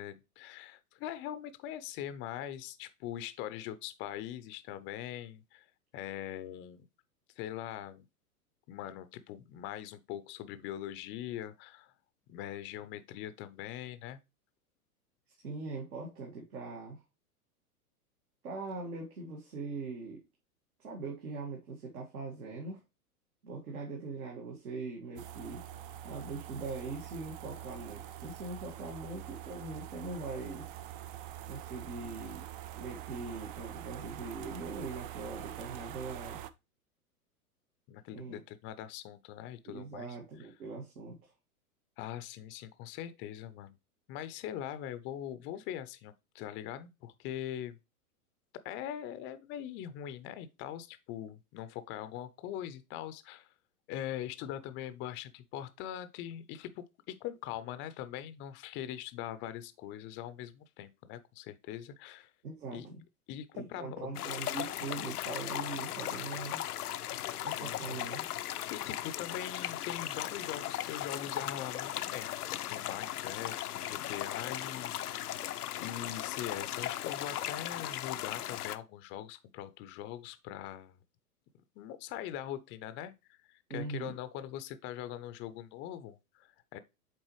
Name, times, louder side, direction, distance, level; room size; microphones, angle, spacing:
voice 1, 0.0-5.6 5.9-6.9 7.4-8.1 8.7-11.9 12.3-14.2 37.9-40.2 42.0-43.7 44.1-47.8 48.6-53.5 53.9-62.3 62.7-62.9 63.3-64.1 67.6-68.1 68.7-81.0 81.8-83.1 83.5-86.8, left 11 dB, 25° left, 0.6 m, -42 dB
voice 2, 15.4-17.0 18.4-20.2 20.8-22.8 23.4-25.6 26.0-30.7 31.4-32.5 32.8-36.4 38.1-38.4 39.7-41.3 62.4-63.0 63.5-66.6 67.4-68.2 83.7-84.2, right 3 dB, 70° right, 2.1 m, -41 dB
sound 1, 25.2-36.5, right 12 dB, 35° right, 0.5 m, -45 dB
sound 2, 64.1-78.8, left 12 dB, 75° left, 0.6 m, -37 dB
7.5 x 4.3 x 3.1 m
hypercardioid pair, 105°, 46 cm